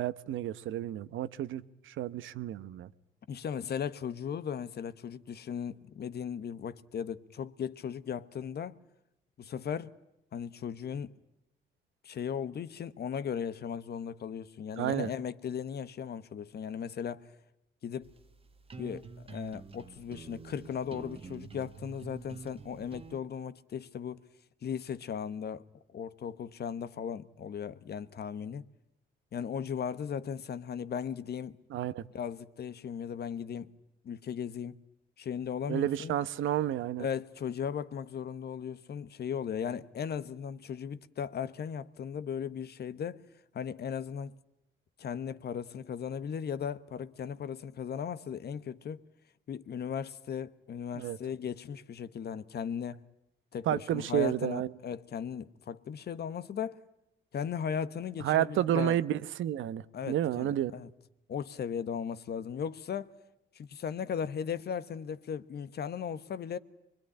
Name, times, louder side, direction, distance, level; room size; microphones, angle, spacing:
voice 1, 0.0-2.9 14.8-15.1 31.7-32.1 35.7-37.0 50.9-51.2 53.6-54.7 58.2-60.7, right 12 dB, 80° right, 1.0 m, -31 dB
voice 2, 3.3-8.8 9.4-10.0 10.3-11.1 12.0-17.3 17.8-18.1 18.8-24.2 24.6-25.6 25.9-28.6 29.3-31.6 32.1-33.7 34.0-34.8 35.2-36.1 37.0-43.2 43.5-44.3 45.0-49.0 49.5-53.0 53.5-56.8 57.3-59.0 59.9-60.9 61.3-63.1 63.5-66.6, left 7 dB, 55° left, 1.1 m, -37 dB
sound 1, 18.0-23.2, right 5 dB, 30° right, 1.5 m, -48 dB
24.5 x 22.5 x 9.9 m
cardioid pair, 90°, 20 cm